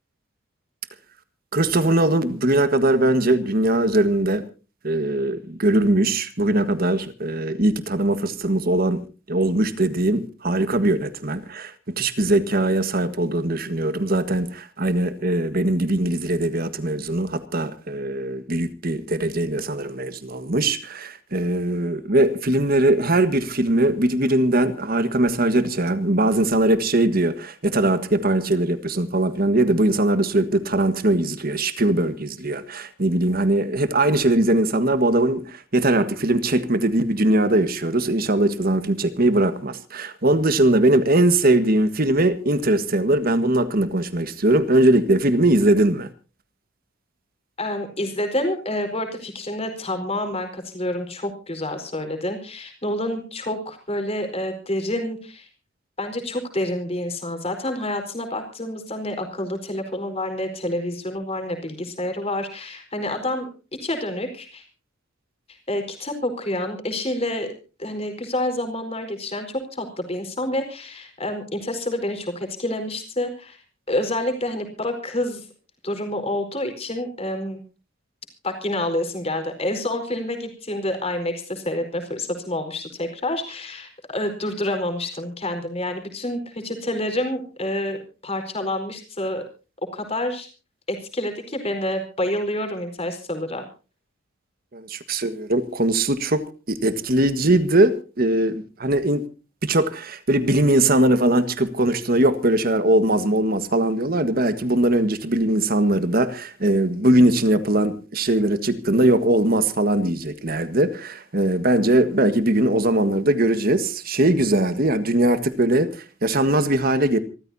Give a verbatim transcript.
Christopher Nolan bugüne kadar bence dünya üzerinde e, görülmüş, bugüne kadar e, iyi ki tanıma fırsatımız olan olmuş dediğim harika bir yönetmen. Müthiş bir zekaya sahip olduğunu düşünüyorum. Zaten aynı e, benim gibi İngiliz Dili Edebiyatı mezunu, hatta e, büyük bir dereceyle sanırım mezun olmuş. E, Ve filmleri, her bir filmi birbirinden harika mesajlar içeren. Bazı insanlar hep şey diyor, yeter artık hep aynı şeyleri yapıyorsun falan filan diye de bu insanlar da sürekli Tarantino izliyor, Spielberg izliyor. Ne bileyim hani hep aynı şeyleri izleyen insanlar bu adamın yeter artık film çekme dediği bir dünyada yaşıyoruz. İnşallah hiçbir zaman film çekmeyi bırakmaz. Onun dışında benim en sevdiğim filmi Interstellar. Ben bunun hakkında konuşmak istiyorum. Öncelikle filmi izledin mi? Em, izledim. Ee, bu arada fikrine tamamen katılıyorum. Çok güzel söyledin. Nolan çok böyle e, derin, bence çok derin bir insan. Zaten hayatına baktığımızda ne akıllı telefonu var, ne televizyonu var, ne bilgisayarı var. Hani adam içe dönük, e, kitap okuyan, eşiyle hani güzel zamanlar geçiren çok tatlı bir insan ve e, Interstellar beni çok etkilemişti. Özellikle hani baba kız durumu olduğu için e, bak yine ağlayasım geldi. En son filme gittiğimde IMAX'te seyretme fırsatım olmuştu tekrar. E, durduramamıştım kendimi. Yani bütün peçetelerim e, parçalanmıştı. O kadar etkiledi ki beni. Bayılıyorum Interstellar'a. Ben çok seviyorum. Konusu çok etkileyiciydi. Ee, hani in- birçok böyle bilim insanları falan çıkıp konuştuğunda yok böyle şeyler olmaz mı olmaz falan diyorlardı. Belki bundan önceki bilim insanları da e, bugün için yapılan şeylere çıktığında yok olmaz falan diyeceklerdi. Ee, bence belki bir gün o zamanları da göreceğiz. Şey güzeldi yani dünya artık böyle yaşanmaz bir hale geldi.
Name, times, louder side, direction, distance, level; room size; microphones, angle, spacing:
voice 1, 1.5-4.4 4.8-9.0 9.3-46.1 94.7-99.2 99.6-117.2, right 1 dB, 45° right, 1.6 m, -20 dB
voice 2, 47.6-55.5 56.0-63.5 63.8-64.6 65.7-67.5 67.8-73.6 73.9-75.5 75.8-77.6 78.4-89.4 89.9-90.5 90.9-93.6, left 1 dB, 30° left, 4.5 m, -28 dB
27.0 x 14.5 x 2.8 m
head